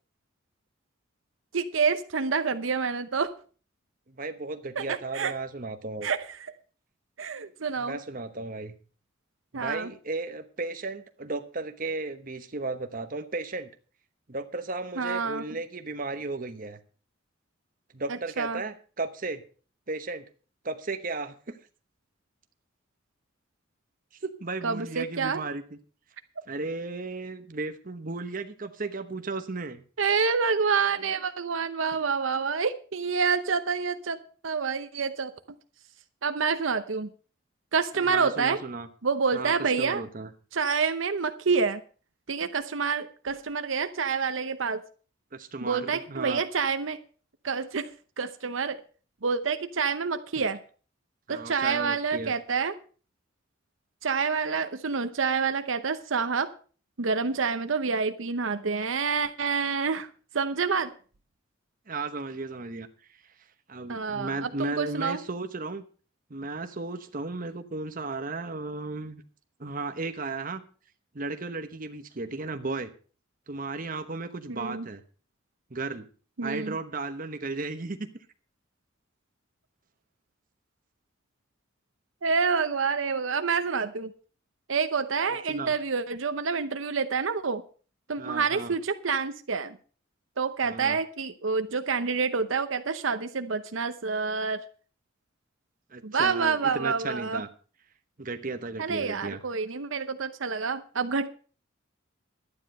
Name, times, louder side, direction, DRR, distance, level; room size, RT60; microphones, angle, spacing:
voice 1, 1.5-3.3 4.8-5.3 6.0-6.4 7.2-8.0 9.5-9.9 15.0-15.4 18.1-18.6 24.6-25.4 30.0-34.2 34.4-35.3 36.2-37.1 37.7-38.6 39.0-40.0 40.5-41.8 42.3-44.8 45.6-47.0 47.4-47.9 48.2-48.8 49.2-50.6 51.3-52.7 54.0-56.5 57.0-60.1 60.3-60.9 63.9-65.2 74.5-74.9 76.4-76.8 82.2-84.1 84.7-87.6 88.1-89.8 90.4-94.6 96.0-97.4 98.8-101.3, right 5 dB, 75° right, 9 dB, 0.8 m, -28 dB
voice 2, 4.1-6.1 7.8-8.8 9.5-13.7 14.3-16.8 17.9-19.4 19.9-20.2 20.6-21.6 24.2-25.8 26.5-29.8 37.9-38.9 39.3-40.3 45.3-46.4 51.3-52.3 61.9-62.9 63.7-65.8 66.3-69.2 69.6-70.6 71.1-72.9 73.5-75.0 75.7-76.1 76.4-78.1 85.3-85.7 88.2-88.8 90.6-91.0 95.9-97.5 98.2-99.4, right 3 dB, 45° right, 8 dB, 1.0 m, -35 dB
12.0 x 9.6 x 5.4 m, 0.39 s
head